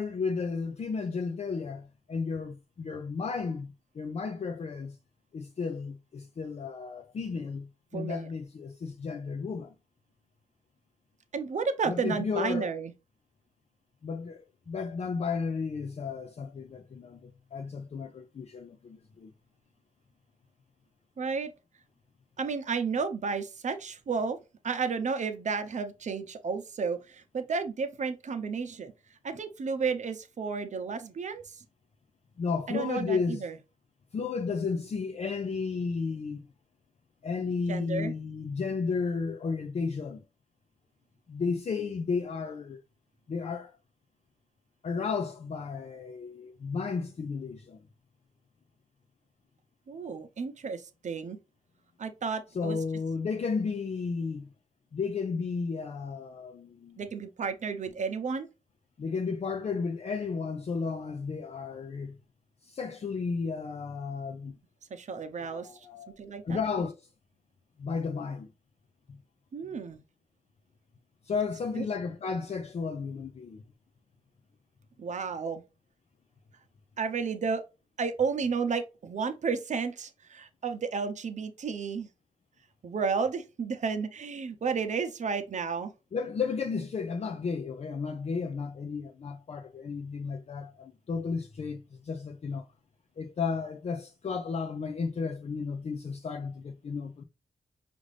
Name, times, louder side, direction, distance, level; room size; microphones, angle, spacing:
voice 1, 0.0-5.0 5.3-9.7 11.9-12.7 14.0-19.3 32.4-33.5 34.1-36.4 37.2-40.2 41.3-42.8 43.3-43.7 44.8-47.8 52.5-54.5 54.9-57.1 59.0-62.2 62.6-64.6 65.4-66.1 66.4-66.9 67.8-68.5 69.1-69.2 71.2-73.6 86.1-92.6 93.2-97.2, left 5 dB, 50° left, 0.5 m, -33 dB
voice 2, 7.9-8.3 11.3-12.9 21.2-21.5 22.4-24.4 24.6-28.9 29.2-31.6 32.7-33.6 37.7-38.1 49.9-51.4 52.0-52.8 57.0-58.5 64.9-65.7 66.2-66.6 69.5-70.0 71.8-71.9 75.0-75.6 77.0-77.6 78.0-82.1 82.8-85.9, right 5 dB, 60° right, 0.7 m, -32 dB
5.2 x 2.5 x 3.2 m
cardioid pair, 80°, 14 cm